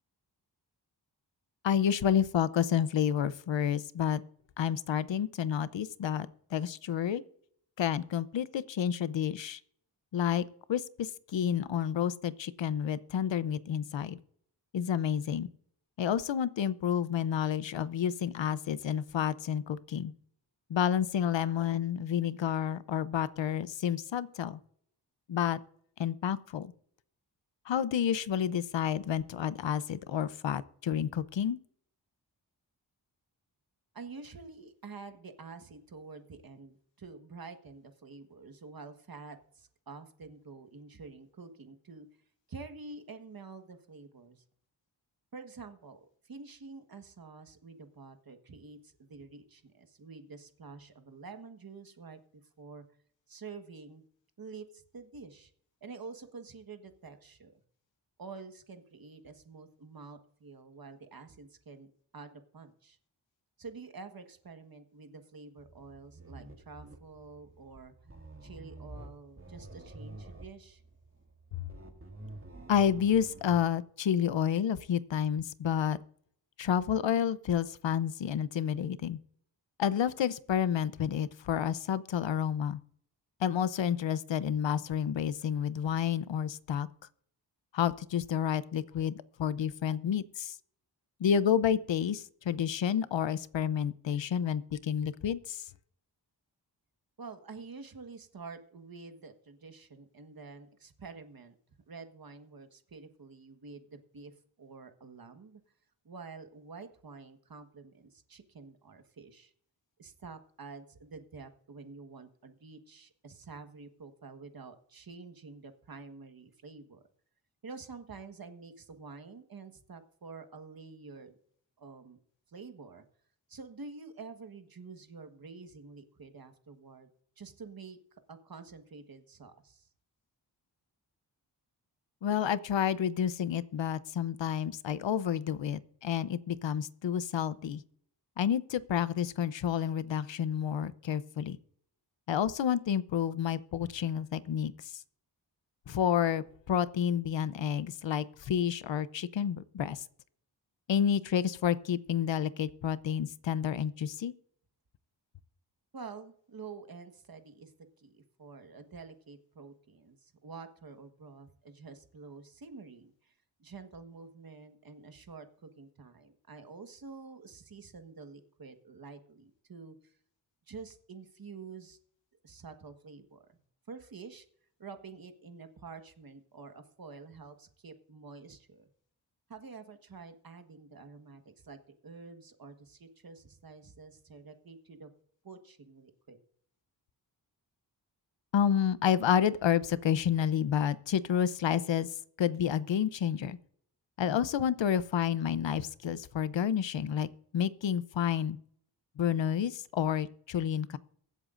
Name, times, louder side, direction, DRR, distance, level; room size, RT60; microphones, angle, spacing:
voice 1, 1.6-4.2 4.6-7.2 7.8-9.6 10.1-14.2 14.7-15.5 16.0-20.1 20.7-24.6 25.3-25.6 26.0-26.7 27.7-31.6 71.5-71.6 72.7-76.0 76.6-79.2 79.8-82.8 83.4-86.9 87.7-90.6 91.2-95.6 132.2-137.8 138.4-141.6 142.3-145.0 145.9-150.0 150.9-154.3 188.5-192.1 192.4-193.6 194.2-198.6 199.2-201.0, left 9 dB, 80° left, 16 dB, 0.7 m, -30 dB
voice 2, 33.9-42.1 42.5-44.4 45.3-52.2 52.6-52.8 53.3-54.0 54.4-55.5 55.8-57.6 58.2-63.0 63.6-67.9 68.4-70.8 97.2-101.5 101.9-104.3 104.6-105.6 106.0-109.5 110.0-117.0 117.6-121.4 121.8-122.2 122.5-123.0 123.5-127.1 127.4-129.9 155.9-157.7 158.0-163.3 163.6-170.1 170.7-172.0 172.4-173.6 173.9-174.5 174.8-178.9 179.5-185.1 185.4-186.4, right 4 dB, 50° right, 7 dB, 1.4 m, -48 dB
sound 1, 65.6-73.7, right 2 dB, 30° right, 1.9 m, -49 dB
23.0 x 8.1 x 2.5 m, 0.63 s
wide cardioid pair, 75°, 44 cm